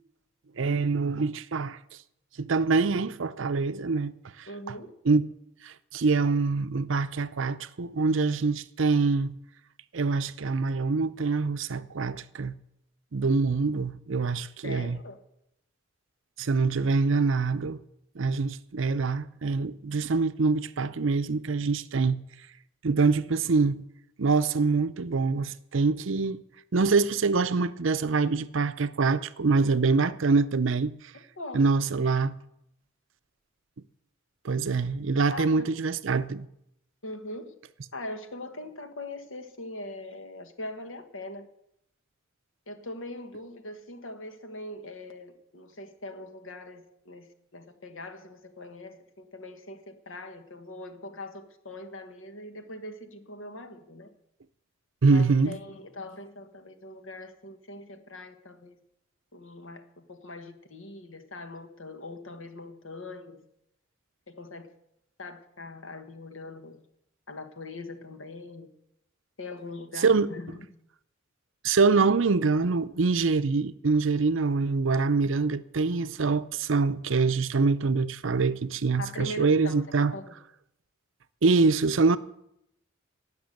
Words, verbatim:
é no Beach Park, que também é em Fortaleza, né? Uhum. Em, que é um, um parque aquático, onde a gente tem, eu acho que é a maior montanha-russa aquática do mundo, eu acho que é. Se eu não estiver enganado, a gente é lá, é justamente no Beach Park mesmo que a gente tem. Então, tipo assim, nossa, muito bom. Você tem que. Não sei se você gosta muito dessa vibe de parque aquático, mas é bem bacana também. Bom, Nossa, lá, pois é. E lá tem ah, muita diversidade. uhum. Ah, eu acho que eu vou tentar conhecer, sim. É, acho que vai valer a pena. Eu tô meio em dúvida, assim, talvez também, é, não sei se tem alguns lugares nesse- nessa pegada, se você conhece, assim, também sem ser praia, que eu vou colocar as opções na mesa e depois decidir com o meu marido, né? Mas Uhum. tem, eu tava pensando talvez um lugar assim, sem ser praia, talvez uma- um pouco mais de trilha, sabe? Monta ou talvez montanhas. Você consegue, sabe, ficar ali olhando a natureza também. Tem algum Se lugar eu, assim? se eu não me engano, em Jeri, em Jeri não, em Guaramiranga tem essa opção, que é justamente onde eu te falei que tinha A as primeira cachoeiras opção e que você me tal. falou. Isso, se eu não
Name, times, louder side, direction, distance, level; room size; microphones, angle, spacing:
voice 1, 0.6-1.8 2.4-4.5 5.1-5.2 5.6-9.3 9.9-12.5 13.1-15.0 16.4-17.8 18.2-22.2 22.8-23.8 24.2-26.4 26.7-30.9 31.5-32.4 34.4-36.5 55.0-55.6 70.0-70.3 71.6-80.1 81.4-82.2, right 4 dB, 65° right, 0.6 m, -25 dB
voice 2, 4.5-4.9 14.6-15.2 31.1-31.7 35.3-35.7 37.0-37.5 37.9-41.5 42.7-54.1 55.1-58.8 59.3-63.4 64.3-64.7 65.2-66.8 67.3-68.7 69.4-70.7 79.0-80.3, left 2 dB, 70° left, 1.5 m, -41 dB
17.5 x 6.1 x 7.8 m
head